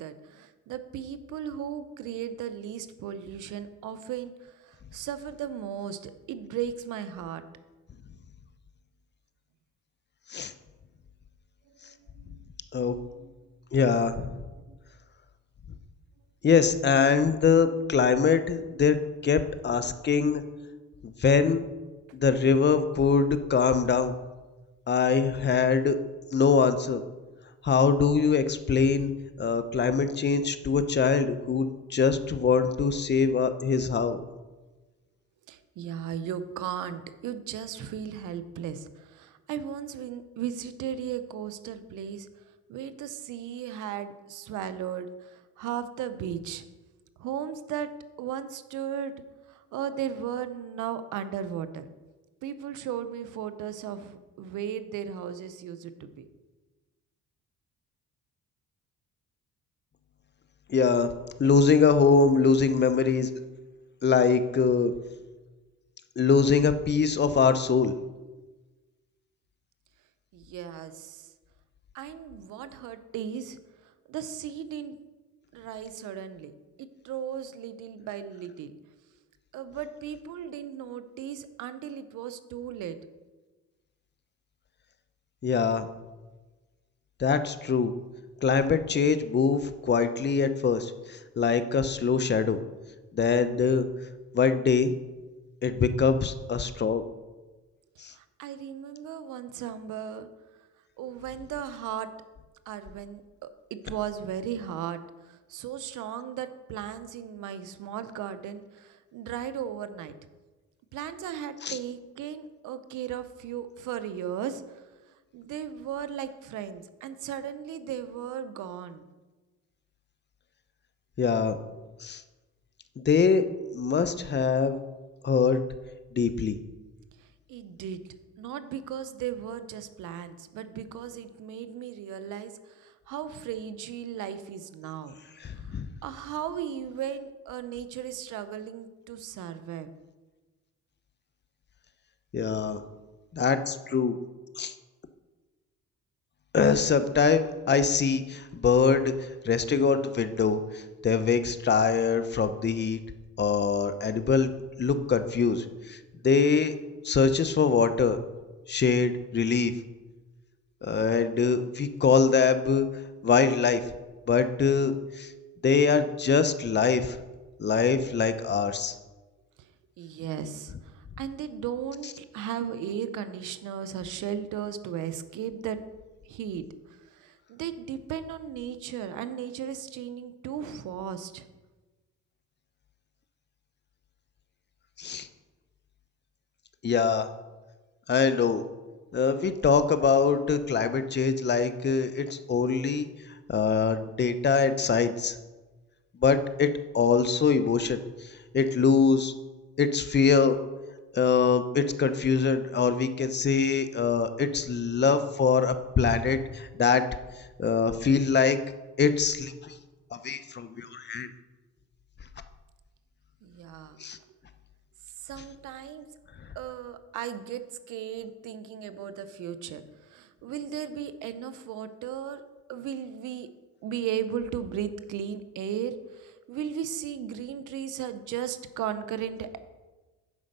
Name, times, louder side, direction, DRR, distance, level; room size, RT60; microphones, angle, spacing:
voice 1, 0.0-7.4 11.8-12.4 13.1-13.3 35.5-42.3 42.7-46.7 47.2-47.9 48.2-49.2 49.5-51.9 52.4-56.3 70.3-71.3 71.9-75.0 75.5-76.5 76.8-78.7 79.5-83.0 98.0-100.3 101.0-102.1 102.7-103.5 103.8-105.0 105.2-110.1 110.9-114.8 115.3-119.0 127.2-128.0 128.4-135.1 135.6-135.8 136.0-139.9 169.6-169.7 170.0-175.8 176.3-176.6 176.9-181.5 213.4-214.0 215.2-216.1 216.6-222.4 222.7-223.5 223.8-229.6, right 9 dB, 85° right, 12 dB, 0.7 m, -36 dB
voice 2, 13.7-14.4 16.4-19.0 19.2-20.4 21.0-21.7 22.1-24.1 24.9-26.0 26.3-27.0 27.6-29.1 29.4-34.2 60.7-61.1 61.4-63.3 64.0-64.9 66.2-67.9 85.4-85.9 87.2-87.9 88.4-92.6 93.1-93.9 94.3-94.9 95.6-97.0 98.0-98.1 111.6-111.8 121.2-121.6 122.0-122.2 123.0-123.4 123.7-124.8 125.2-125.6 126.1-126.6 135.4-135.9 142.3-142.8 143.3-144.2 144.6-144.7 146.5-149.1 149.4-153.0 153.4-154.5 154.8-156.0 156.2-156.7 157.0-158.2 158.7-159.7 160.8-162.9 163.2-163.8 164.3-165.3 165.6-167.2 167.6-168.9 185.0-185.3 186.8-187.3 188.1-188.6 189.1-193.1 193.5-195.3 196.2-196.7 196.9-198.0 198.5-199.3 199.8-200.6 201.1-207.0 207.6-208.6 209.0-209.7 210.1-211.3 214.0-214.2, left 5 dB, 35° left, 12 dB, 0.7 m, -23 dB
9.6 x 5.2 x 6.6 m, 1.2 s
cardioid pair, 90°, 30 cm